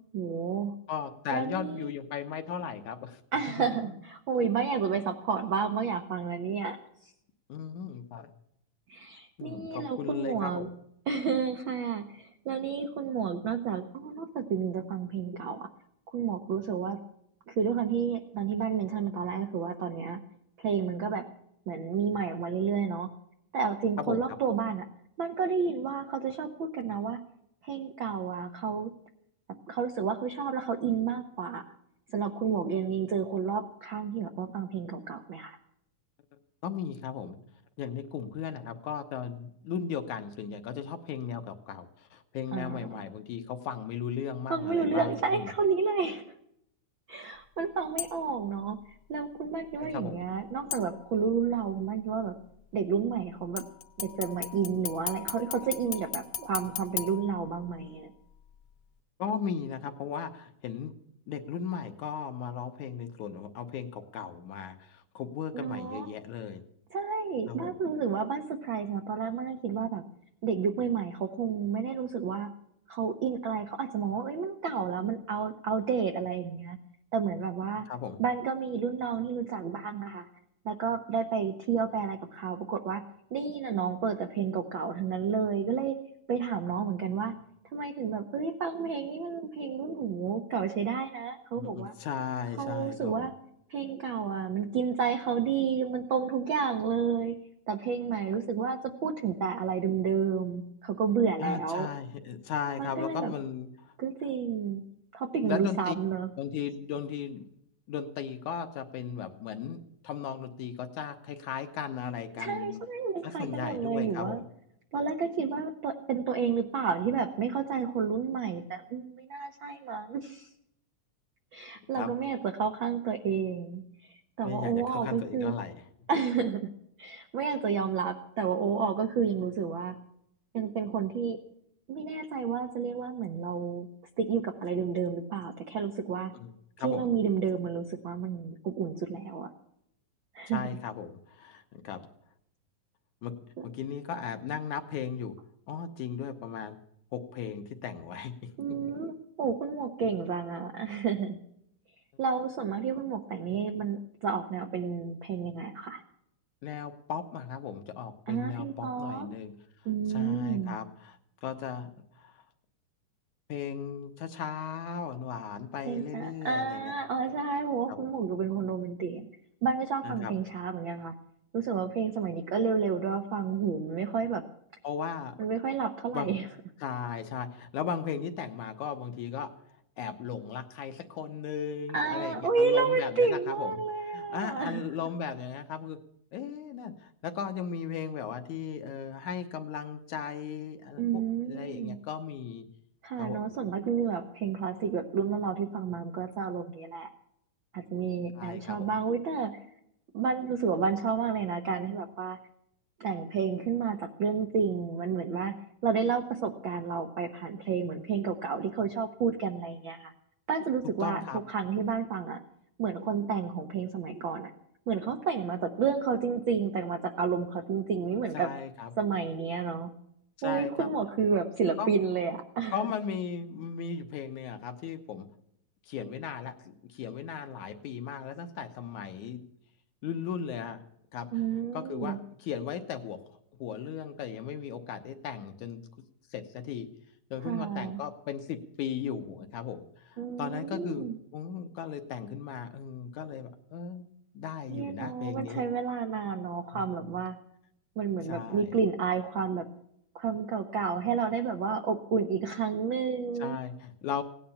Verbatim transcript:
โอ้โฮก็แต่แล้วนี่ ยอดวิวยังไปไม่เท่าไรครับ อุ๊ยบ้านอยากจะไปซัปพอร์ตบ้างบ้านอยากฟังนะเนี่ย อืมครับอืนี่มขอบแล้วคุณเลยคุณหมวก ครับผม ค่ะแล้วนี่คุณหมวกนอกจากอ้อนอกจากจริงๆจะฟังเพลงเก่าอะคุณหมวกรู้สึกว่าคือด้วยความที่ตอนที่บ้านเมนชันมาตอนแรกก็คือว่าตอนเนี้ยเพลงมันก็แบบเหมือนมีใหม่ออกมาเรื่อยๆเนาะแต่เอาจริงครับคนรอบผมครับตัวบ้านอะบ้านก็ได้ยินว่าเขาจะชอบพูดกันนะว่าเพลงเก่าอะเขาแบบเขารู้สึกว่าเขาชอบแล้วเขาอินมากกว่าสำหรับคุณหมวกเองยังเจอคนรอบข้างที่แบบว่าฟังเพลงเก่าๆไหมคะก็มีครับผมอย่างในกลุ่มเพื่อนอะครับก็จะรุ่นเดียวกันส่วนใหญ่ก็จะชอบเพลงแนวเก่าๆเพลงแนวใหม่ๆบางทีเขาฟังไม่รู้เรื่องมั่ฟังไม่รู้เรื่งอะไรบ้างองใช่อืมคำนี้เลย มันฟังไม่ออกเนาะแล้วคุณบ้านคิดใช่ครับผมว่าอย่างเงี้ยนอกจากแบบคนรุ่นเราคุณบ้านคิดว่าแบบเด็กรุ่นใหม่เขาแบบอยากจะมาอินหรือว่าอะไรเขาเขาจะอินกับแบบความความเป็นรุ่นเราบ้างไหมอะก็มีนะครับเพราะว่าเห็นเด็กรุ่นใหม่ก็มาร้องเพลงในส่วนของเอาเพลงเก่าๆมาคัฟเวอร์กันใหม่เนาะเยอะแยะเลยใช่ครับผมบ้านรู้สึกว่าบ้านเซอร์ไพรส์นะตอนแรกบ้านก็คิดว่าแบบเด็กยุคใหม่ๆเขาคงไม่ได้รู้สึกว่าเขาอินอะไรเขาอาจจะมองว่าเอ้ยมันเก่าแล้วมัน out outdate อะไรอย่างเงี้ยแต่เหมือนแบบว่าครับผมบ้านก็มีรุ่นน้องที่รู้จักบ้างอะค่ะแล้วก็ได้ไปเที่ยวไปอะไรกับเขาปรากฏว่าได้ยินอะน้องเปิดแต่เพลงเก่าๆทั้งนั้นเลยก็เลยไปถามน้องเหมือนกันว่าทำไมถึงแบบเฮ้ยฟังเพลงนี้มันเพลงรุ่นหนูเก่าใช้ได้นะเขาอืมบอกว่าใช่เขารู้สึกว่า ๆครับผมเพลงเก่าอะมันกินใจเขาดีมันตรงทุกอย่างเลยแต่เพลงใหม่รู้สึกว่าจะพูดถึงแต่อะไรเดิมๆเขาก็เบื่ออาแล้วใช่เออใช่คบ้ารับนก็เลยแบบแล้วก็มัน ก็จริง topic มันดูแล้วดนตรีซ้ำเนาะบางทีดนตรีดนตรีก็จะเป็นแบบเหมือนทำนองดนตรีก็จะคล้ายๆกันอะไรกันใช่ๆมันเสียส่วนใหญ่คล้ายกันหมดเลด้วยยหรือว่าครับผมตอนแรกก็คิดว่าตัวเป็นตัวเองหรือเปล่าที่แบบไม่เข้าใจคนรุ่นใหม่แต่อืมไม่น่าใช่มั้ง เราครับก็ไม่อยากจะเข้าข้างตัวเอง แต่ว่า ไม่อยากจะเข้า overall ข้างก็คือ ตัวเองเท่าไร ไม่อยากจะยอมรับ แต่ว่า overall ก็คือยังรู้สึกว่ายังเป็นคนที่ไม่แน่ใจว่าจะเรียกว่าเหมือนเรา stick อยู่กับอะไรเดิมๆหรือเปล่า แต่แค่รู้สึกว่าอืมครับผมที่เรามีเดิมๆมันรู้สึกว่ามันอบอุ่นสุดแล้วอะ ใช่ครับผมครับเมื่อเมื่อกี้นี้ก็แอบนั่งนับเพลงอยู่อ้อจริงด้วยประมาณหกเพลงที่แต่งไว้ อืมโอ้โฮคุณหมวกเก่งจังอะแล้วส่วนมากที่คุณหมวกแต่งนี่มันจะออกแนวเป็นเพลงยังไงอะคะแนวพ็อปอะครับผมจะออกเป็อานแนวพ็อปเพลงพ็อปหน่อยหนึ่งอืใช่มครับก็จะเพลงช้าๆหวานๆไปเพลงช้าเรื่อยอาๆอะไรเงี้ยอ๋อใช่เพราะว่าครับคุณหมวกดูเป็นคนโรแมนติกอะบ้านก็ชอบฟังเพลงช้านะครับเหมือนกันค่ะรู้สึกว่าเพลงสมัยนี้ก็เร็วๆด้วยฟังหูมันไม่ค่อยแบบเพราะว่ามันไม่ค่อยหลับเท่าไร บางใช่ๆแล้วบางเพลงที่แต่งมาก็บางทีก็แอบหลงรักใครสักคนหนึ่งอาอะไรอย่างเงี้ยอุ๊ยอารมณ์แบบนั้โรแมนตินน่ะครับผมกมากเลยออาอะารมณ์แบบอย่างเงี้ยครับคือเอ๊นั่นแล้วก็ยังมีเพลงแบบว่าที่เอ่อให้กำลังใจอะไรอืพวกอะไรอย่างเงี้ยม ก็มีคค่ะรับผมเนาะส่วนมากจริงๆแบบเพลงคลาสสิกแบบรุ่นเราๆที่ฟังมามันก็จะอารมณ์นี้แหละอาจจะมีแอใช่บชอบครับผมบ้างอุ๊ยแต่บ้านรู้สึกว่าบ้านชอบมากเลยนะการที่แบบว่าแต่งเพลงขึ้นมาจากเรื่องจริงมันเหมือนว่าเราได้เล่าประสบการณ์เราไปผ่านเพลงเหมือนเพลงเก่าๆที่เขาชอบพูดกันอะไรอย่างเงี้ยค่ะบ้านจะรู้ถูสึกว่ากต้องครับทุกครั้งที่บ้านฟังอะเหมือนคนแต่งของเพลงสมัยก่อนอะเหมือนเขาแต่งมาจากเรื่องเขาจริงๆแต่งมาจากอารมณ์เขาจริงๆไม่เหมือนใช่กับครับสมัยเนี้ยเนาะใช่อุ๊ยครับ คุณหมวกคือแบบศิลก็ปินเลยอะ ก็มันมีมีอยู่เพลงหนึ่งอะครับที่ผมเขียนไว้นานแล้วเขียนไว้นานหลายปีมากแล้วตั้งแต่สมัยรุ่นๆเลยอะครับอืก็คือมว่าเขียนไว้แต่หัวหัวเรื่องแต่ยังไม่มีโอกาสได้แต่งจนคเสร็จสักทีจนเพิ่งค่ะมาแต่งก็เป็นสิบปีอยู่อะครับผมอืตอนนั้นก็คือมอืมก็เลยแต่งขึ้นมาอืมก็เลยแบบเออได้อยู่นะเนี่ยเนาะเพลงนี้มันใช้เวลานานเนาะคอืวามแบบว่ามมันเหมือนใช่แบบมีกลิ่นอายความแบบความเก่าๆให้เราได้แบบว่าอบอุ่นอีกครั้งหนึ่งใช่เรา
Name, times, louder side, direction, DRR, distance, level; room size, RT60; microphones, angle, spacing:
voice 1, 0.1-0.7 1.3-1.9 3.3-6.8 7.0-7.1 8.9-10.7 11.1-15.7 16.1-17.0 17.5-20.2 20.6-21.2 21.7-23.1 23.5-24.9 25.2-27.2 27.6-28.9 29.5-31.7 32.1-35.6 42.5-43.0 44.5-46.3 47.1-48.8 49.1-52.4 52.7-53.6 54.0-58.1 65.5-66.1 66.9-70.0 70.4-72.5 72.9-76.8 77.1-77.9 78.2-80.3 80.6-83.0 83.3-86.0 86.3-87.3 87.7-91.9 92.6-93.3 93.7-97.4 97.7-101.9 102.8-103.3 104.0-104.8 105.1-106.3 112.4-114.4 114.9-120.5 121.5-125.5 126.1-126.7 127.0-130.0 130.5-131.4 131.9-136.3 136.8-139.5 140.3-140.6 143.6-143.7 148.6-151.4 152.2-156.0 158.3-159.3 159.8-160.8 165.9-169.3 169.6-171.1 171.5-174.4 175.4-176.5 181.9-184.8 191.0-192.0 193.0-197.1 197.7-199.6 200.1-202.4 203.0-205.5 205.8-210.1 210.5-211.2 211.5-212.4 212.8-214.5 214.9-218.5 219.0-219.9 220.4-222.7 231.3-232.2 237.4-238.0 240.2-241.2 244.7-247.3 248.0-249.7 250.1-253.6, right 6 dB, 75° right, 5 dB, 1.1 m, -31 dB
voice 2, 0.9-3.2 3.5-3.9 7.5-8.3 9.4-10.7 24.1-24.2 36.6-37.4 37.8-45.5 49.8-50.2 59.2-60.9 61.3-66.6 67.5-67.8 77.9-78.2 87.2-87.4 91.5-93.3 101.4-103.9 105.4-106.0 106.4-107.5 107.9-112.8 113.2-114.5 122.0-122.1 124.4-125.8 136.3-136.5 136.8-137.1 140.5-142.1 143.2-143.3 143.6-145.3 145.7-146.8 147.1-148.9 156.6-159.5 160.1-161.9 162.2-162.3 163.5-166.9 167.9-168.1 170.0-170.3 174.8-175.4 176.1-176.3 176.8-179.5 180.0-183.8 184.1-186.0 186.3-192.7 193.2-193.5 198.4-199.0 211.0-211.4 218.3-218.9 220.4-220.9 221.8-221.9 222.7-225.3 225.9-229.4 230.0-230.8 231.1-231.4 231.7-233.2 233.6-235.8 236.3-236.9 237.3-241.1 241.3-244.1 244.3-245.6 246.7-246.8 248.3-248.7 253.4-254.2, left 7 dB, 75° left, 6 dB, 2.6 m, -36 dB
sound 1, 48.0-48.4 50.7-51.4 53.6-58.0 58.4-58.5, left 10 dB, 60° left, 1.9 m, -38 dB
17.5 x 10.0 x 7.1 m, 0.74 s
omnidirectional pair, 3.5 m